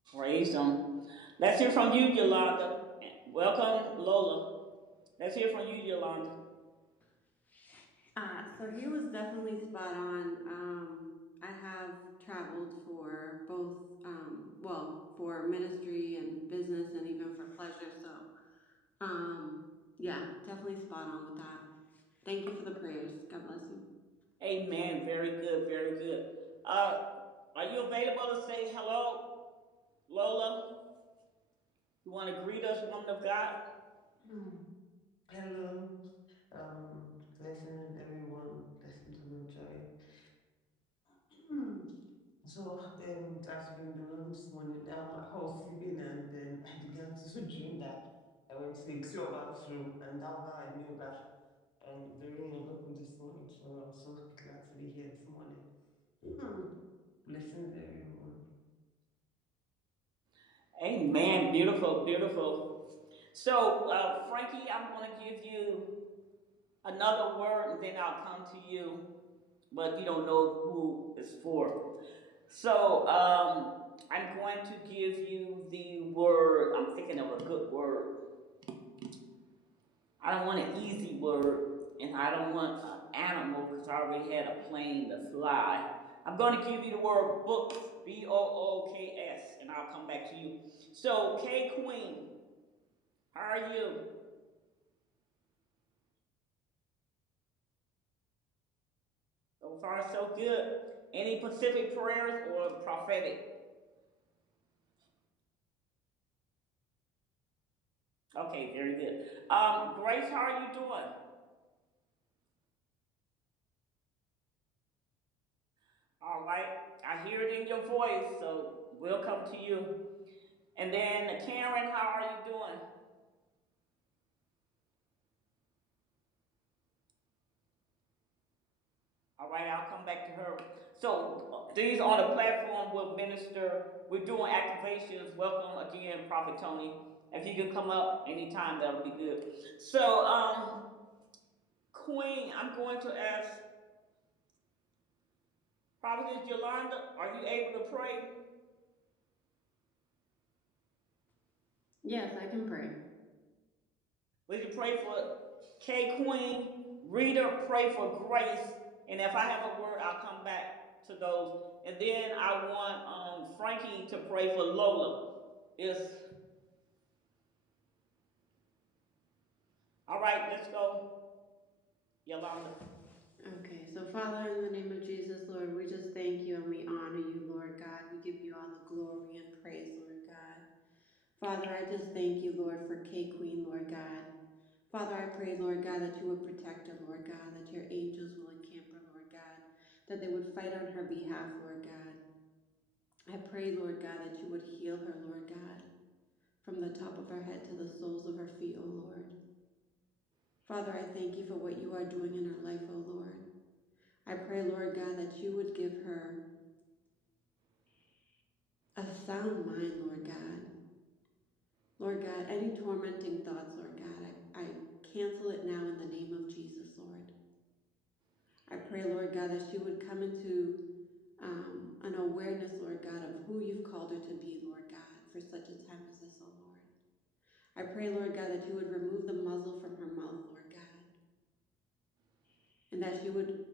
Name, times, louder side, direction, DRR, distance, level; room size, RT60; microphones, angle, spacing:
voice 1, 0.1-0.8 1.1-4.4 5.2-6.3 24.4-26.2 26.6-27.0 27.5-29.2 30.1-30.6 32.1-33.5 60.7-62.6 63.2-65.9 66.8-69.0 69.7-71.7 72.0-72.2 72.5-73.7 74.1-78.1 79.0-79.1 80.2-81.6 82.0-85.8 86.3-87.8 88.1-90.5 90.9-92.2 93.4-94.0 99.6-100.7 101.1-103.3 108.3-111.1 116.2-116.7 117.0-119.9 120.8-122.8 129.4-130.6 131.0-133.8 134.1-136.9 137.3-140.8 141.9-143.5 146.0-148.3 154.5-155.3 155.8-156.7 157.0-158.7 159.1-160.7 161.1-161.5 161.8-165.1 165.8-166.2 170.1-171.0 172.3-172.7, right 5 dB, 45° right, 4 dB, 0.4 m, -33 dB
voice 2, 7.5-11.1 11.4-13.7 14.0-14.9 15.2-18.4 19.0-19.6 20.0-21.6 22.2-23.8 152.0-152.9 172.4-180.6 181.4-184.2 184.9-192.1 193.3-195.8 196.6-199.3 200.7-203.4 204.3-206.4 209.0-210.7 212.0-214.7 215.0-217.2 218.7-220.8 221.4-226.8 227.5-231.0 232.9-233.5, left 1 dB, 15° left, 1 dB, 0.5 m, -41 dB
voice 3, 34.2-34.6 35.3-35.9 36.3-40.3 41.1-41.9 42.4-48.0 48.5-51.2 51.8-55.6 56.2-56.7 57.2-58.4, left 1 dB, 50° left, -1 dB, 0.8 m, -45 dB
3.6 x 2.0 x 3.1 m, 1.3 s
cardioid pair, 110°, 10 cm